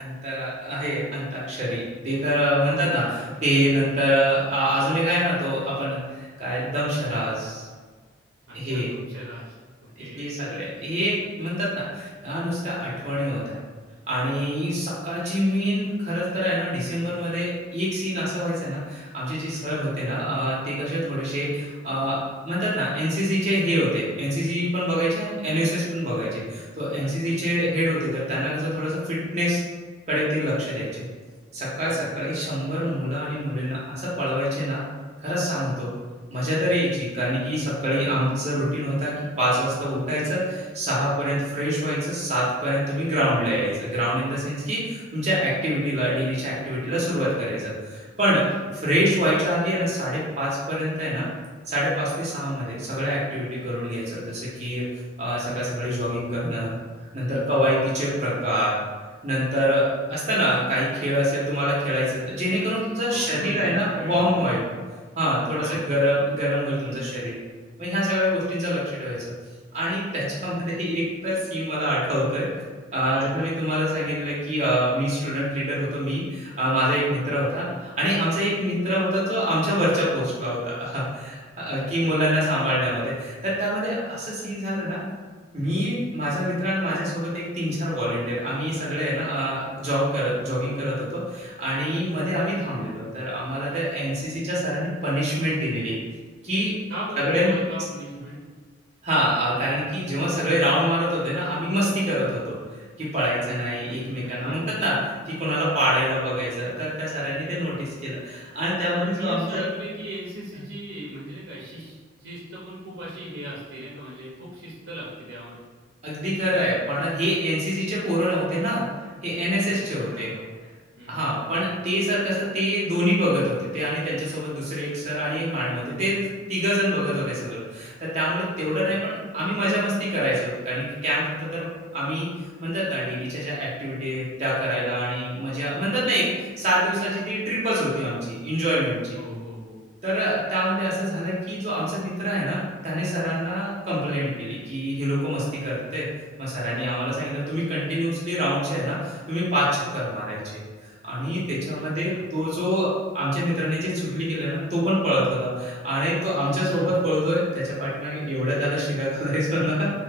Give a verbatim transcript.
नंतर अ, आहे अंताक्षरी. ते तर अ, म्हणतात ना, ते नंतर अ, अजून एक आहे ना, तो आपण काय दमशराज अच्छा, हे, दंशराज. ओके. हे सगळे हे म्हणतात ना, ह्या नुसत्या आठवणी होत्या. आणि सकाळची मेन खरंच तर आहे ना, डिसेंबरमध्ये एक सीन असा व्हायचा ना, आमचे जे सर होते ना, अ, ते कसे थोडेसे अ, म्हणतात ना, एन-सी-सीचे हे होते. एन-सी-सी पण बघायचे, एन-एस-एस पण बघायचे. तो अच्छा. एन-सी-सीचे हेड होते, तर त्यांना कसं थोडंसं फिटनेसकडे ते लक्ष द्यायचे. सकाळ-सकाळी शंभर मुलं आणि मुलींना असं पळवायचे ना, खरंच सांगतो, मजा तर यायची. कारण की सकाळी आमचं रुटीन होता, की पाच वाजता उठायचं, सहा पर्यंत फ्रेश व्हायचं, सात पर्यंत तुम्ही ग्राउंडला यायचं. ग्राउंड इन द सेन्स की तुमच्या ॲक्टिव्हिटीला, डेलीच्या ॲक्टिव्हिटीला सुरुवात करायचं. पण फ्रेश व्हायच्या आधी आहे ना, साडे पाच पर्यंत आहे ना, साडे पाच ते सहा मध्ये सगळ्या ॲक्टिव्हिटी करून घ्यायचं. जसं की अ, सकाळी-सकाळी जॉगिंग करणं, नंतर कवायतीचे प्रकार, नंतर अ, असतं ना, काही खेळ असेल तुम्हाला खेळायचं, तर जेणेकरून तुमचं हो, शरीर आहे ना, फिटनेससाठी वॉर्म वगैरे. होईल. हां, थोडंसं हां. गरम गरम होईल तुमचं शरीर. मग ह्या सगळ्या गोष्टींचं लक्ष ठेवायचं. आणि त्याच्यामध्ये एक तर सीन मला आठवतोय. अ, जसं मी तुम्हाला सांगितलं, की अ, मी स्टुडंट लीडर होतो मी, अ, माझा एक मित्र होता आणि आमचा एक मित्र होता, जो आमच्या वरच्या पोस्टला होता. अ, की मुलांना सांभाळण्यामध्ये. तर त्यामध्ये असं सीन झालं ना, मी, माझा मित्र आणि माझ्यासोबत एक तीन चार व्हॉलंटियर आम्ही सगळे आहे ना, जॉग करत जॉगिंग करत होतो आणि मध्ये आम्ही थांबलेलो. तर आम्हाला त्या एन-सी-सीच्या सरांनी पनिशमेंट दिलेली, की का बरं? सगळ्यांनी का का पनिशमेंट? हां, कारण की जेव्हा सगळे राउंड मारत होते ना, आम्ही मस्ती करत होतो, की पळायचं नाही, एकमेकांना म्हणतात ना, की कोणाला पाडायला बघायचं. तर त्या सरांनी ते नोटीस केलं आणि त्यामध्ये जो मी असं आमचा ऐकलंय, की एन-सी-सीची म्हणजे नाही का शिश शिस्त पण खूप अशी हे असते नाही का, म्हणजे खूप शिस्त लागते त्यावर. अगदी खरं आहे. पण हे एन-सी-सीचे पोरं नव्हते ना, हे एन-एस-एसचे होते. अच्छा. हं, हं. हां, पण ते सर कसं ते दोन्ही बघत होते. ते आणि त्यांच्यासोबत दुसरे एक सर आणि एक मॅडम होते. ते तिघं जण बघत होते सगळं. तर त्यामुळे तेवढं नाही, पण आम्ही मजा-मस्ती करायचो. कारण की कॅम्प होता, तर आम्ही म्हणतात ना, डेलीच्या ज्या ॲक्टिव्हिटी आहेत त्या करायला आणि मजा म्हणतात ना, एक सात दिवसाची ती ट्रिपच होती आमची एन्जॉयमेंटची. हो, हो, हो. तर अ, त्यामध्ये असं झालं, की जो आमचा मित्र आहे ना, त्याने सरांना कंप्लेंट केली, की हे लोकं मस्ती करतायत. मग सरांनी आम्हाला सांगितलं, तुम्ही कंटिन्यूअसली राउंडचे आहे ना, तुम्ही पाच चक्कर मारायचे. आणि त्याच्यामध्ये तो जो आमच्या मित्राने जी चुगली केली ना, तो पण पळत होता आणि तो आमच्यासोबत पळतोय. त्याच्या पाठीमागे एवढं त्याला शिव्या घालायचो ना,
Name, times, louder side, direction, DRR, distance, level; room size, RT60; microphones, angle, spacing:
voice 1, 0.0-7.7 8.5-8.9 10.2-13.6 14.1-22.2 22.4-29.6 30.1-31.0 31.5-34.8 35.2-35.9 36.3-48.4 48.7-51.2 51.7-54.8 55.2-56.8 57.1-58.7 59.2-64.7 65.2-67.4 67.8-69.2 69.7-72.5 72.9-85.0 85.5-96.0 96.4-96.8 97.2-97.6 99.0-102.6 103.0-109.6 116.0-118.9 119.2-120.3 121.1-132.3 132.6-139.2 140.0-146.1 146.4-150.6 151.1-159.9, equal, 35° right, -6 dB, 0.9 m, -25 dB
voice 2, 2.7-3.1 8.5-9.6 10.0-10.3 19.5-19.9 27.0-27.3 31.9-32.3 41.2-41.6 57.5-57.8 63.1-64.5 65.6-65.9 73.1-73.3 77.2-77.6 81.6-82.1 96.9-98.4 103.8-103.9 104.2-104.6 108.9-115.6 119.7-119.8 120.1-120.5 121.0-121.5 128.8-129.0 139.2-139.8 151.8-152.2 156.4-156.9, right 1 dB, 85° right, -6 dB, 0.7 m, -38 dB
3.0 x 2.2 x 3.4 m, 1.4 s
head